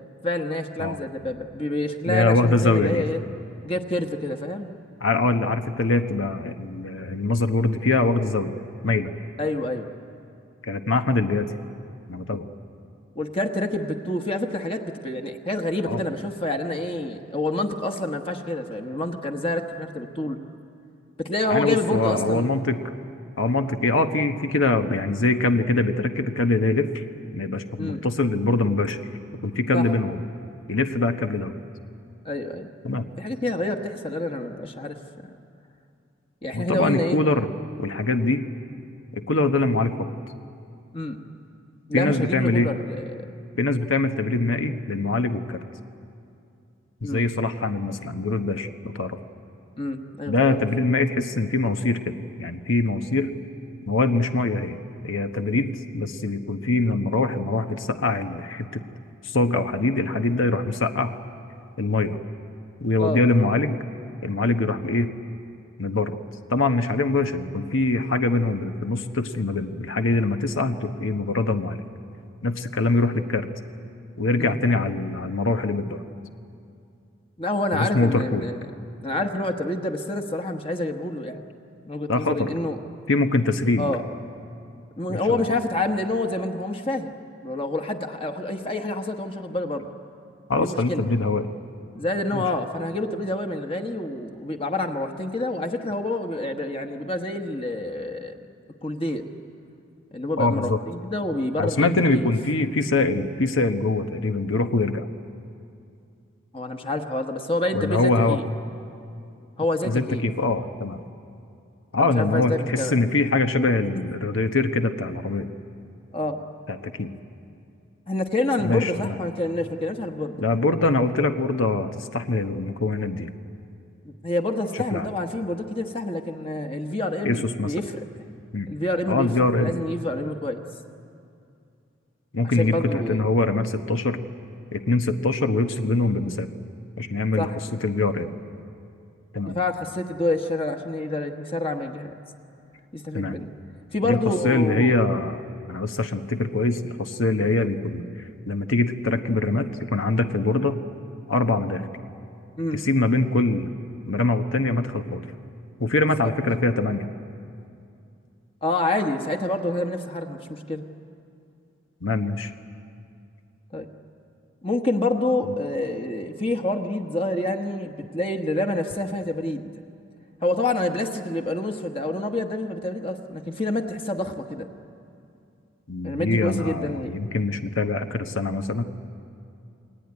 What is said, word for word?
فعلا ان هي شكلها عامل زي الدبابه، بيبقى اللي شكلها هي واخده رسمه كده اللي هي زاويه. ايه، جايب كيرف كده، فاهم؟ ع- اه عارف انت اللي هي بتبقى ال- المذر بورد فيها واخده زاويه مايله. ايوه ايوه. كانت مع احمد البياتي، انا بتابعه. والكارت راكب بالطول، في على فكره حاجات بت... يعني حاجات غريبه كده انا اه بشوفها، يعني انا ايه هو المنطق اصلا ما ينفعش كده، فاهم؟ المنطق كان ازاي راكب كارت بالطول؟ بتلاقي هو احنا جايب بص، هو البورده هو اصلا. المنطق، هو المنطق ايه، اه في في كده يعني زي كابل كده بيتركب، الكابل ده يلف، ما يبقاش امم. متصل بالبورده مباشر، يكون في كابل صح. بينهم، يلف بقى الكابل دوت. ايوه ايوه. تمام. في حاجات كده غريبه بتحصل، انا انا ما ببقاش عارف. يعني احنا كده وطبعا قلنا ايه؟ الكولر والحاجات دي، الكولر ده للمعالج فقط. امم. في لا ناس مش هجيب له بتعمل ايه، كولر. في ناس بتعمل تبريد مائي للمعالج والكارت، زي امم. صلاح حامد مثلا، جرود باشا لو تعرف. امم. ايوه ده طبعا. تبريد مائي، تحس ان في مواسير كده، يعني في مواسير، مواد مش ميه، هي هي تبريد، بس بيكون في من المراوح، المراوح بتسقع حته صاج او حديد، الحديد ده يروح مسقع الميه ويوديها اه. للمعالج، المعالج يروح بايه، متبرد. طبعا مش عليه مباشر، بيكون في حاجه بينهم في النص تفصل ما بينهم، الحاجه دي لما تسقع تروح ايه، مبرده المعالج. نفس الكلام يروح للكارت ويرجع امم. تاني على على المراوح اللي بتبرد. لا هو انا ده اسمه عارف ان ووتر ان كولر. انا عارف ان هو التبريد ده، بس انا الصراحه مش عايز اجيبه له يعني، من وجهه ده نظري خطر، لانه في ممكن تسريب اه م- هو مش عارف بالشبكه. يتعامل، لان هو زي ما انت هو مش فاهم. لو لو حد أو حاجة- في اي حاجه حصلت هو مش هياخد باله برضه. دي خلاص خلينا مشكله. تبريد هوائي. زائد ان هو ماشي. اه فانا هجيب له تبريد هوائي من الغالي، وبيبقى عباره عن مروحتين كده، وعلى فكره هو بقى بيبقى يعني بيبقى زي ال- الكولدير، اللي هو بيبقى اه بالظبط. مروحتين كده انا وبيبرد سمعت ان بيكون الانترفيس. في في سائل في سائل جوه تقريبا بيروح ويرجع، هو انا مش عارف الحوار ده، بس هو باين ولا التبريد زي هو هوا؟ التكييف. هو زي زي التكييف. التكييف، اه تمام. انا اه مش عارف لان بقى هو ازاي انت تحس ان بت... في حاجه شبه الرادياتير كده بتاع العربيه، اه. بتاع التكييف. احنا اتكلمنا عن البورده ماشي صح ولا تمام. ما اتكلمناش؟ ما اتكلمناش عن البورده. لا بورده، انا قلت لك بورده تستحمل المكونات دي هي برضه بشكل هتستحمل عام. طبعا، في بوردات كتير تستحمل، لكن الفي ار ام ايسوس مثلا. بيفرق. مم. الفي ار ام اه الفي بيفرق، ار ام لازم يجيب في ار ام كويس. ممكن عشان يجيب قطعه ان برضه. هو رامات ستاشر، اتنين ستاشر، ويفصل بينهم بمسافه عشان يعمل صح. خاصيه الفي ار ام. تمام. يفعل خاصيه الضوء الشارع عشان يقدر يسرع من الجهاز، يستفيد تمام. منه. في دي برضه. الخاصيه اللي هي، انا بس عشان افتكر كويس، الخاصيه اللي هي بيكون لما تيجي تركب الرامات يكون عندك في البورده اربع مداخل، تسيب امم. ما بين كل رامه والتانيه مدخل فاضي. وفي رامات على فكره صح. فيها ثمانيه. اه عادي، ساعتها برضه هنعمل نفس الحركه، مفيش مشكله. تمام ماشي. طيب. ممكن برضو آه، في حوار جديد ظاهر، يعني بتلاقي الرامه نفسها فيها تبريد. هو طبعا البلاستيك اللي بيبقى لونه اسود ده او لونه ابيض ده بيبقى بتبريد اصلا، لكن في رامات تحسها ضخمه كده. الرامات دي دي كويسه جدا انا ليه؟ يمكن مش متابع اخر السنه مثلا.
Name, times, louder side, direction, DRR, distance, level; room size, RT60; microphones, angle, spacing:
voice 1, 0.2-3.2 3.6-4.7 9.4-9.9 12.2-12.4 13.1-20.4 21.2-22.5 27.8-28.1 29.7-29.9 32.2-32.7 33.2-35.0 36.4-37.2 40.9-41.2 41.9-43.3 47.0-47.2 49.8-50.6 63.0-63.2 74.4-74.6 77.4-78.7 79.0-81.4 81.8-82.8 83.8-84.0 85.0-87.2 87.4-89.9 90.5-91.0 91.9-98.3 98.8-99.3 100.1-102.3 106.5-108.4 109.6-110.2 112.0-112.9 116.1-116.4 118.1-120.4 124.0-128.0 128.7-129.3 129.6-130.6 132.6-133.2 137.4-137.6 139.4-142.1 142.9-143.5 143.9-144.9 147.4-147.5 152.6-152.8 156.0-156.3 158.6-160.8 163.7-163.9 164.6-169.7 170.4-174.7 176.0-177.1, left 2 dB, 30° left, 4 dB, 1.3 m, -27 dB
voice 2, 2.0-3.0 5.0-8.5 8.8-9.1 10.6-11.5 12.1-12.5 15.8-16.0 21.5-22.8 23.4-27.0 27.3-29.0 29.4-30.2 30.7-31.5 32.8-33.1 36.5-37.5 37.8-38.5 39.2-40.1 41.9-42.7 43.6-45.6 47.0-49.2 50.3-53.3 53.9-54.8 55.0-58.8 59.2-61.2 61.8-62.2 62.8-63.8 64.2-65.1 65.8-66.2 66.5-71.8 72.4-73.5 74.2-76.0 77.7-78.5 82.1-82.5 83.1-83.9 85.1-85.4 90.5-91.5 92.3-92.4 100.4-100.8 101.6-105.1 107.7-108.4 109.8-111.0 111.9-115.5 116.7-117.1 118.6-119.2 120.4-123.3 124.7-125.1 127.2-127.9 128.5-128.7 129.1-129.7 132.3-134.2 134.7-136.5 137.0-137.5 137.8-138.4 139.3-139.6 143.1-143.4 144.0-148.0 148.5-150.8 151.3-151.9 152.7-153.7 154.1-155.2 155.8-157.1 162.0-162.5 165.5-165.6 175.9-178.8, left 2 dB, 85° left, 7 dB, 1.1 m, -23 dB
28.0 x 21.0 x 9.7 m, 2.5 s
head